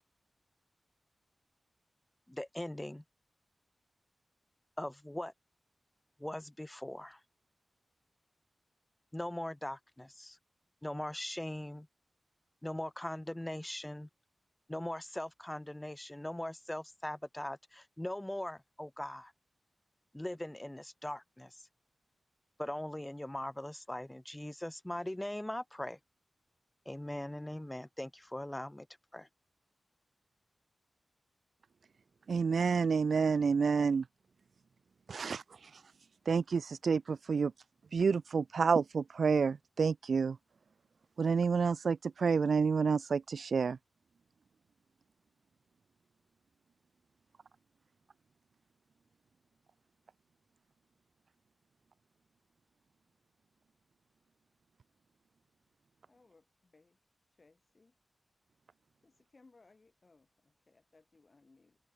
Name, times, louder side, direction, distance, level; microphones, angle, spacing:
voice 1, 2.3-3.0 4.8-5.3 6.2-7.2 9.1-10.4 10.8-11.9 12.6-14.1 14.7-19.3 20.1-21.7 22.6-26.0 26.9-28.9 29.1-29.3, left 1 dB, 10° left, 0.9 m, -40 dB
voice 2, 32.3-34.1 35.1-37.6 37.9-40.4 41.2-43.8, right 5 dB, 60° right, 0.8 m, -29 dB
voice 3, 56.1-57.0 57.3-57.9 59.0-61.8, left 3 dB, 35° left, 3.1 m, -65 dB
wide cardioid pair, 150°, 0 cm